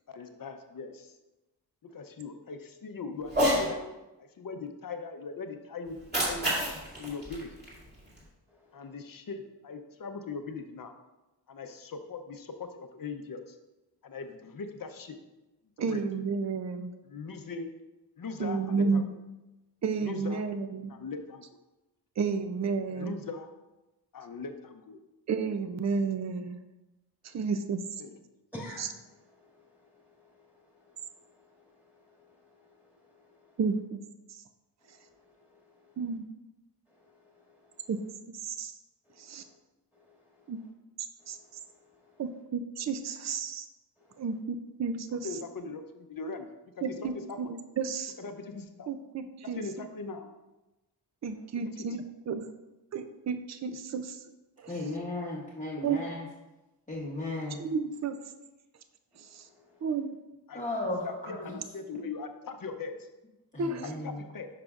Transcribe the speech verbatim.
at his back. Yes. Look at you. I see you. You are I see where they tie that, where they tie you in your village. And the shape, I travel to your village now, and I support the support of angels, and I break that shape. Amen. Losing, loser and let her go. Loser and let her go. Amen. Loser and let her go. Amen. Jesus. Jesus. Jesus. Jesus. Thank you, Jesus. Something is happening in the realm. You can see something is happening. Look at that beautiful sister. Something is happening now. Thank you, Jesus. Thank you, Jesus. Amen. Amen. Amen. Jesus. I oh, tap your head. Tap your head.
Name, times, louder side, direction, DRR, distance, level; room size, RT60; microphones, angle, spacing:
voice 1, 0.1-1.1 1.9-6.4 7.0-7.5 8.7-10.9 11.5-13.5 14.0-15.2 15.8-16.0 17.1-17.7 18.2-19.0 20.0-20.4 20.9-21.4 22.9-23.5 24.1-25.0 28.0-28.1 45.2-46.5 47.0-47.4 48.2-48.9 49.5-50.3 60.5-60.6 61.0-63.0 63.8-64.5, left 4 dB, 50° left, 6 dB, 0.7 m, -40 dB
Cat, 3.2-3.7 5.9-8.2, equal, 25° right, 2.2 m, -30 dB
voice 2, 15.8-16.9 18.4-19.0 19.8-20.9 22.2-23.2 25.3-26.6 27.3-27.8 28.8-28.9 33.6-34.0 36.0-36.2 37.9-38.0 38.4-38.7 39.2-39.4 40.5-40.6 41.3-41.4 42.2-43.7 44.2-45.3 46.8-48.1 48.9-49.9 51.2-52.5 52.9-54.2 54.6-54.7 55.8-56.0 57.6-58.2 59.3-59.4 59.8-60.2 63.6-63.9, right 5 dB, 40° right, 9 dB, 0.4 m, -32 dB
voice 3, 28.5-29.9 30.1-30.9 31.2-31.7 31.9-32.7 33.0-33.5 35.0-35.9 37.0-37.9 39.4-39.5 39.9-40.4 41.3-41.4 41.7-41.8 42.1-42.2 59.2-59.8, equal, 5° right, -5 dB, 1.9 m, -52 dB
voice 4, 54.7-56.2 56.9-57.6 60.5-61.5 63.5-64.2, left 2 dB, 20° left, -5 dB, 0.9 m, -35 dB
10.0 x 5.8 x 2.4 m, 1.0 s
wide cardioid pair, 170°, 42 cm